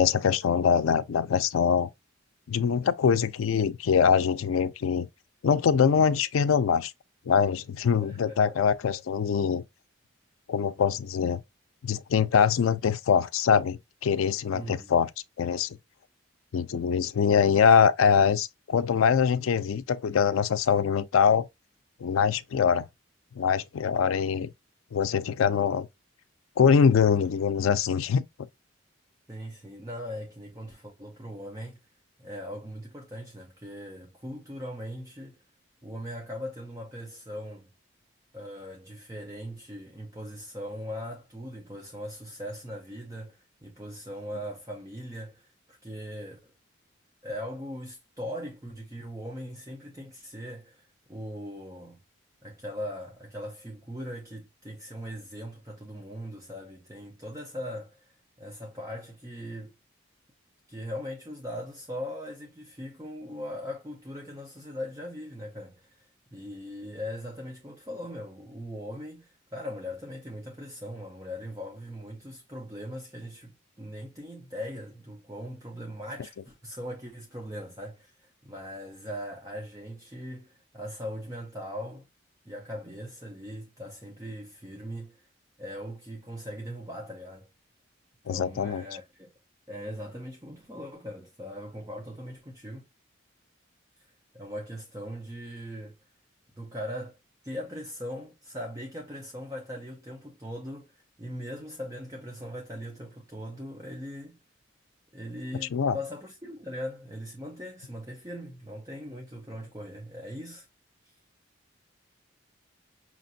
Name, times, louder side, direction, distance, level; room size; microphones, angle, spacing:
voice 1, 0.0-1.9 2.5-5.1 5.4-6.9 7.3-9.6 10.5-11.4 11.8-15.1 15.4-15.7 16.5-21.5 22.0-22.8 23.4-24.5 24.9-25.9 26.6-28.3 88.3-88.8 105.7-106.0, left 7 dB, 90° left, 0.4 m, -23 dB
voice 2, 8.0-8.6 14.5-14.9 29.3-31.8 32.2-35.4 35.8-37.7 38.3-46.5 47.2-52.0 52.4-59.7 60.7-82.1 82.5-85.2 85.6-87.5 88.3-89.3 89.7-92.8 94.3-96.0 96.6-97.2 97.4-104.4 105.1-110.7, equal, 15° right, 0.6 m, -40 dB
5.7 x 2.5 x 2.6 m
head